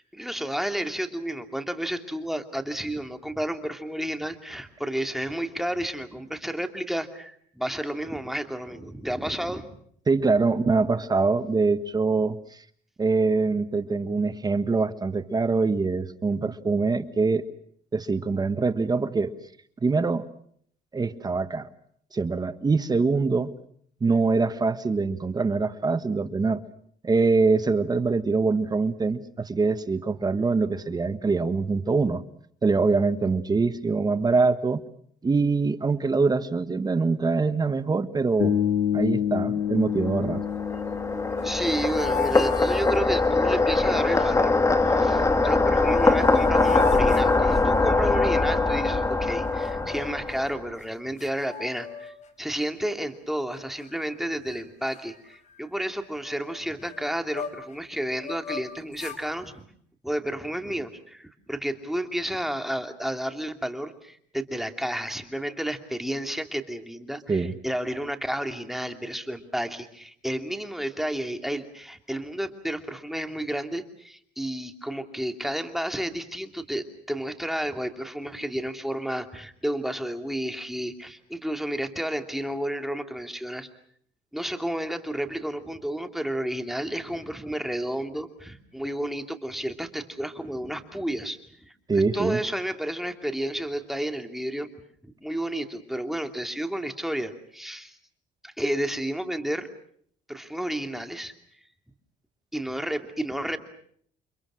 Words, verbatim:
Incluso has ejercido tú mismo. ¿Cuántas veces tú ha- has decidido no comprar un perfume original porque dices es muy caro y si me compro este réplica va a ser lo mismo más económico? ¿Te ha pasado? Sí, claro, me ha pasado. De hecho, eh, te tengo un ejemplo bastante claro y es un perfume que decidí comprar en réplica porque primero estaba caro, sí es verdad. Y segundo, no era fácil de encontrar, no era fácil de ordenar. Eh, se trata del Valentino Burning Room Intense, así que decidí comprarlo en lo que sería en calidad uno punto uno. Salió obviamente muchísimo más barato y aunque la duración siempre nunca es la mejor, pero ahí está el motivo de ahorrar. Sí, bueno, mira, entonces yo creo que tú le empiezas a dar el valor a los perfumes una vez compras uno original. Cuando tú compras un original, tú dices, ok, sí es más caro, pero realmente vale la pena. Se siente en todo, hasta simplemente desde el empaque. Yo por eso conservo ciertas cajas de los perfumes que vendo a clientes muy cercanos o de perfumes míos, porque tú empiezas a, a- a darle el valor desde la caja, simplemente la experiencia que te brinda Sí, el abrir una caja original, ver su empaque, el mínimo detalle. El, el mundo de de los perfumes es muy grande y como que cada envase es distinto, te, te muestra algo. Hay perfumes que tienen forma de un vaso de whisky, incluso mira este Valentino Boring Roma que mencionas. No sé cómo venga tu réplica uno punto uno, pero el original es como un perfume redondo, muy bonito, con ciertas texturas como de unas puyas. Pues sí, todo sí. eso a mí me parece una experiencia, un detalle en el vidrio muy bonito. Pero bueno, te sigo con la historia. Eh, decidimos vender perfumes originales y no, rep- y no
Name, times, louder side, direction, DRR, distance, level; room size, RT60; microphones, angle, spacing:
voice 1, 0.0-9.7 41.4-59.7 60.0-83.7 84.3-94.7 95.0-98.0 98.4-99.7 100.3-101.3 102.5-103.6, right 1 dB, ahead, 6 dB, 2.7 m, -31 dB
voice 2, 10.1-12.6 13.0-17.4 17.9-19.3 19.8-20.2 20.9-21.7 22.1-23.5 24.0-26.6 27.0-32.2 32.6-34.8 35.2-38.5 38.9-40.4 67.3-67.5 91.9-92.4, right 4 dB, 25° right, 11 dB, 1.4 m, -24 dB
Bass guitar, 38.4-42.5, left 9 dB, 85° left, 5.8 m, -28 dB
sound 1, 39.9-50.6, left 3 dB, 20° left, 2.2 m, -22 dB
sound 2, 41.3-43.3 45.5-45.6 45.9-48.1 49.4-50.3 50.8-50.9 51.2-52.3 52.6-52.9 53.5-54.1 54.4-54.6 54.9-57.8 58.2-59.2, left 7 dB, 45° left, 4.6 m, -37 dB
30.0 x 25.0 x 6.2 m, 0.64 s
cardioid pair, 110°, 17 cm